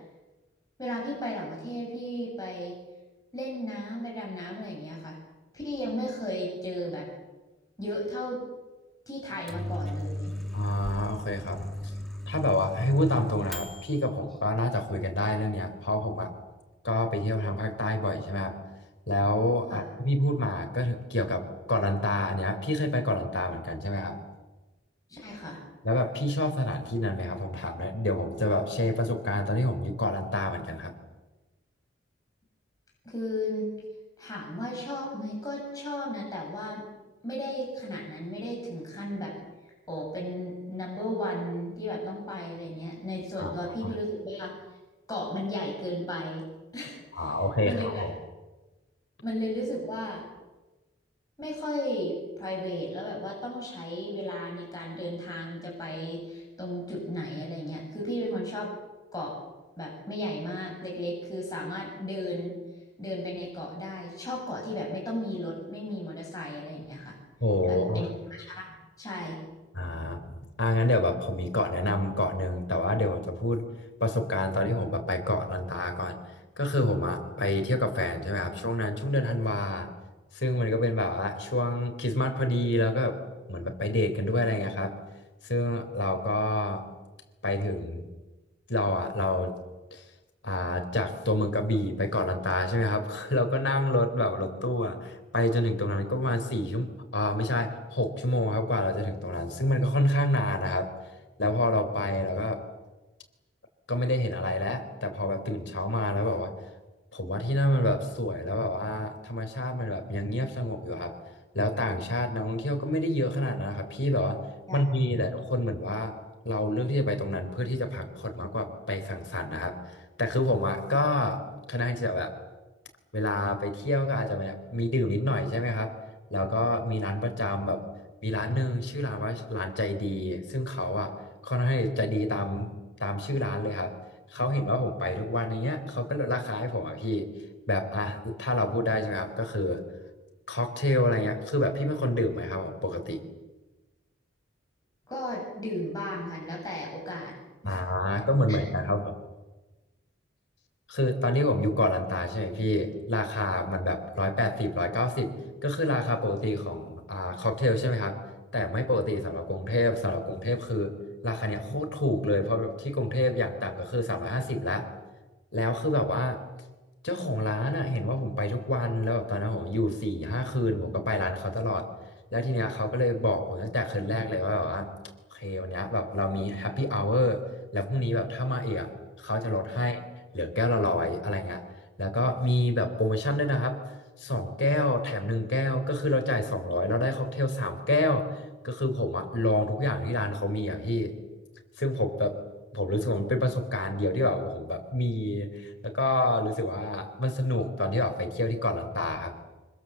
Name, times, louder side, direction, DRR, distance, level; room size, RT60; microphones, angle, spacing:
voice 1, 0.8-2.7 3.3-5.2 5.5-7.1 7.8-8.4 9.1-10.3 19.7-19.8 25.1-25.6 33.0-33.7 34.2-36.8 37.2-39.3 39.9-44.5 45.1-46.4 46.7-47.3 47.6-48.1 49.2-50.2 51.4-58.7 59.1-59.4 59.8-62.5 63.0-67.2 67.6-68.6 69.0-69.4 114.7-114.8 115.1-115.2 145.1-147.4 147.6-147.8 179.7-179.8, left 1 dB, 20° left, -2 dB, 7.6 m, -35 dB
Microwave oven, 9.2-14.0, left 1 dB, ahead, 2.7 m, -36 dB
voice 2, 10.5-11.8 12.3-16.3 16.8-18.6 19.1-24.2 25.8-30.9 43.4-43.5 43.8-43.9 47.1-48.1 67.4-68.1 69.7-73.7 74.0-76.2 76.6-79.9 80.3-83.2 83.5-85.0 85.4-86.8 87.4-88.1 88.7-89.5 89.9-90.0 90.4-100.9 101.4-102.6 103.9-106.5 107.1-111.1 111.5-114.4 114.7-116.1 116.4-119.8 120.2-121.4 121.7-122.3 123.1-125.9 126.3-127.8 128.2-131.1 131.4-132.7 133.0-133.9 134.3-137.3 137.7-139.8 140.5-143.2 147.6-149.1 150.9-155.3 155.6-158.2 158.5-160.9 161.2-164.9 165.5-166.4 167.0-171.9 172.3-174.9 175.3-177.4 177.7-178.9 179.2-180.0 180.3-181.6 182.0-183.8 184.2-188.3 188.6-191.2 191.8-192.4 192.7-199.3, left 1 dB, 80° left, 7 dB, 3.9 m, -28 dB
26.0 x 25.5 x 7.7 m, 1.1 s
head